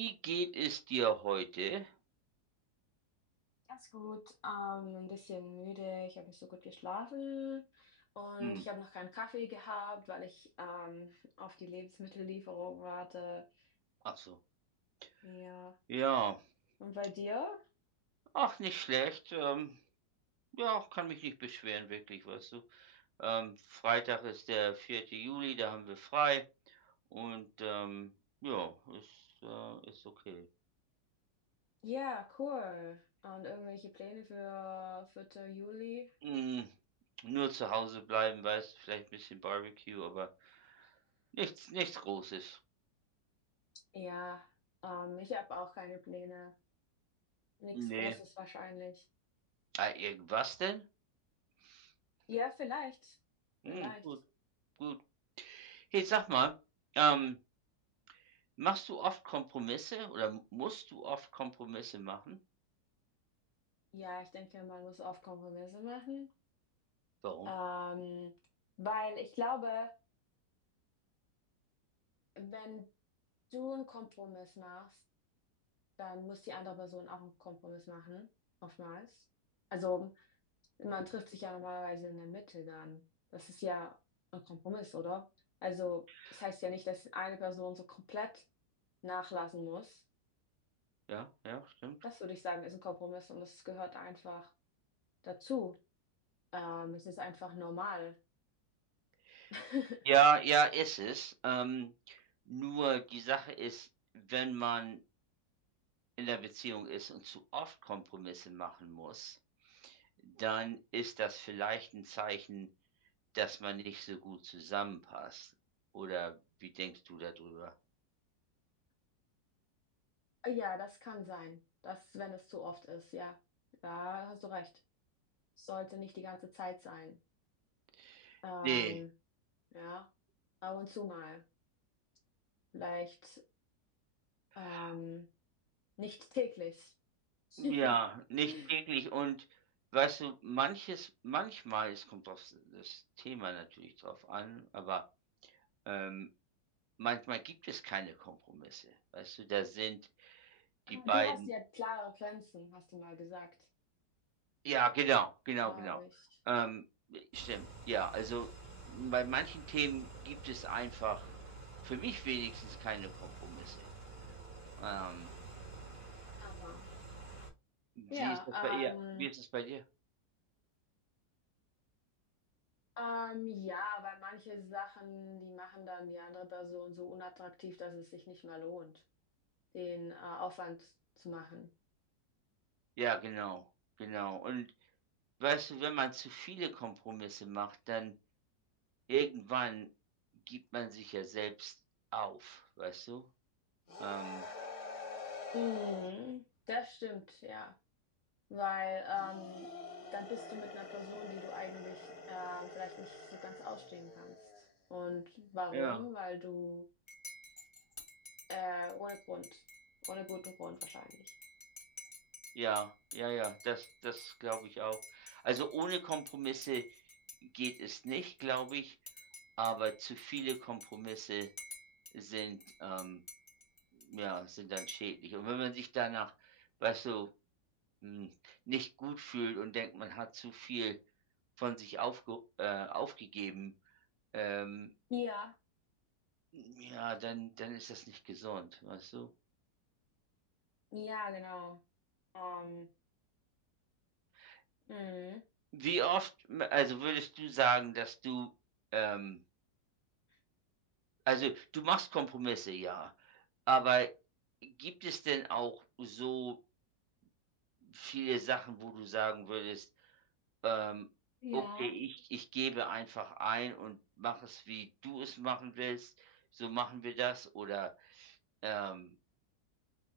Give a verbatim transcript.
Wie geht es dir heute? Ganz gut, ähm, 'n bisschen müde. Ich habe nicht so gut geschlafen und Hm. ich habe noch keinen Kaffee gehabt, weil ich, ähm, auf die Lebensmittellieferung warte. Ach so. Ja. Ja. Und bei dir? Ach, nicht schlecht. Ähm, ja, kann mich nicht beschweren, wirklich, weißt du? Ähm, Freitag ist der vierte Juli, da haben wir frei und, ähm, ja, ist, äh ist okay. Ja, cool. Und irgendwelche Pläne für vierter Juli? Hm, nur zu Hause bleiben, weißt du, vielleicht 'n bisschen Barbecue, aber nichts nichts Großes. Ja, ähm, ich habe auch keine Pläne. Nix Ne. Großes wahrscheinlich. Ah, irgendwas denn? Ja, vielleicht. Hm, gut, Vielleicht. gut. Hey, sag mal, ähm machst du oft Kompromisse oder m musst du oft Kompromisse machen? Ja, ich denke, man muss oft Kompromisse machen. Warum? Ähm, weil ich glaube wenn du 'n Kompromiss machst, dann muss die andere Person auch 'n Kompromiss machen, oftmals. Also, man trifft sich ja normalerweise in der Mitte dann. Das ist ja 'n Kompromiss, oder? Also, das heißt ja nicht, dass eine Person so komplett nachlassen muss. Ja, ja, stimmt. Das würde ich sagen, ist 'n Kompromiss und das gehört einfach dazu. Ähm, es ist einfach normal. Ja, ja, ist es. Ähm, nur die Sache ist, wenn man in der Beziehung ist und zu oft Kompromisse machen muss, dann ist das vielleicht 'n Zeichen, dass man nicht so gut zusammenpasst. Oder wie denkst du da drüber? Ja, das kann sein, dass wenn es zu oft ist, ja. Da hast du recht. Sollte nicht die ganze Zeit sein. Ne. Ähm, ja, ab und zu mal. Vielleicht ähm, nicht täglich. Ja, nicht täglich und weißt du, manches manchmal, es kommt aufs das Thema natürlich drauf an, aber, ähm, manchmal gibt es keine Kompromisse. Weißt du, da sind die Ah, du hast beiden ja klare Grenzen, hast du mal gesagt. Ja, genau, genau, genau. Glaube ich. Ähm, stimmt. Ja, also, bei manchen Themen gibt es einfach für mich wenigstens keine Kompromisse. Ähm Aha. Wie ist Ja, das bei ihr? Wie ähm ist es bei dir? Ähm, ja, weil manche Sachen, die machen dann die andere Person so unattraktiv, dass es sich nicht mehr lohnt, den, äh, Aufwand zu machen. Ja, genau, genau. Und weißt du, wenn man zu viele Kompromisse macht, dann irgendwann gibt man sich ja selbst auf, weißt du? Ähm Mhm, das stimmt, ja. Weil, ähm, dann bist du mit 'ner Person, die du eigentlich, ähm, vielleicht nicht so ganz ausstehen kannst. Und Ja. warum? Weil du äh, ohne Grund. Ohne guten Grund wahrscheinlich. Ja, ja, ja, das das glaube ich auch. Also, ohne Kompromisse geht es nicht, glaube ich, aber zu viele Kompromisse sind, ähm ja, sind dann schädlich. Und wenn man sich danach, weißt du, hm, nicht gut fühlt und denkt, man hat zu viel von sich aufge äh, aufgegeben, ähm Ja. ja, dann dann ist das nicht gesund, weißt du? Ja, genau. Ähm Mhm. Wie oft m also, würdest du sagen, dass du, ähm also, du machst Kompromisse, ja. Aber gibt es denn auch so viele Sachen, wo du sagen würdest, ähm: „Okay, Ja. ich ich gebe einfach ein und mache es, wie du es machen willst. So machen wir das“, oder, ähm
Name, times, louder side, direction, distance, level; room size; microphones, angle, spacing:
voice 1, 0.0-1.9 8.4-8.6 14.0-14.4 15.9-16.4 18.3-19.7 20.6-26.8 27.1-28.1 28.4-30.5 36.2-36.7 37.2-40.9 41.4-42.6 47.7-48.2 49.7-50.8 51.6-51.9 53.6-54.2 54.8-55.0 55.4-56.5 56.9-57.4 58.6-62.4 67.2-67.5 91.1-92.0 99.3-99.5 100.1-102.2 102.5-103.9 104.1-105.0 106.2-109.4 109.7-110.0 110.3-112.7 113.3-115.5 115.9-117.7 128.0-128.4 128.6-129.0 134.5-135.0 137.6-139.4 139.9-145.0 145.9-146.3 147.0-148.9 149.1-150.5 150.9-151.5 154.6-156.0 156.5-156.8 157.1-158.5 158.9-161.3 161.8-163.9 164.8-165.3 168.0-168.4 168.6-168.9 169.2-169.8 183.0-183.6 184.0-184.7 185.4-188.1 189.1-189.9 190.5-191.7 192.1-193.2 194.0-194.5 205.7-206.0 212.6-216.8 217.5-218.9 219.6-221.5 222.1-223.2 224.1-226.3 226.8-227.3 228.0-231.0 231.6-233.7 234.3-234.9 236.5-239.3 244.4-244.6 245.7-248.5 248.9-249.4 251.3-253.4 253.7-254.1 254.6-256.6 257.9-259.9 260.6-261.1 261.5-268.4 268.6-269.1, right 8 dB, 75° right, 1.2 m, -37 dB
voice 2, 3.7-13.4 15.2-15.8 16.8-17.6 31.8-36.1 40.8-40.9 43.9-44.5 44.8-46.5 47.6-49.0 52.3-53.2 53.7-54.1 63.9-66.3 67.4-68.3 68.8-69.9 72.4-72.8 73.5-75.0 76.0-78.3 78.6-79.2 79.7-80.3 80.8-83.0 83.3-84.0 84.3-85.2 85.6-86.0 86.3-88.4 89.0-90.0 92.0-94.5 95.2-95.8 96.5-98.2 99.5-100.1 120.4-123.4 123.8-124.7 125.6-127.2 128.4-129.1 129.7-130.1 130.6-131.4 132.7-133.4 134.6-135.3 136.0-136.9 137.5-138.0 138.4-138.7 150.9-153.5 155.7-156.3 166.4-166.9 168.1-169.3 173.0-179.0 179.7-181.7 195.5-197.7 198.5-199.7 200.1-206.8 208.5-209.6 210.1-211.3 235.1-235.5 240.9-241.8 242.3-242.9 244.9-245.4 261.4-261.9, left 5 dB, 75° left, 0.7 m, -42 dB
sound 1, 157.3-167.5, right 3 dB, 60° right, 2.4 m, -49 dB
sound 2, 193.9-196.1 199.1-204.7, left 3 dB, 50° left, 0.9 m, -47 dB
Dishes pots and pans / Cutlery silverware / Chink clink, 207.1-217.4 217.6-218.7 219.1-222.1 222.4-224.4 224.8-225.1, left 2 dB, 20° left, 0.8 m, -52 dB
4.5 x 2.3 x 4.0 m
omnidirectional pair, 1.9 m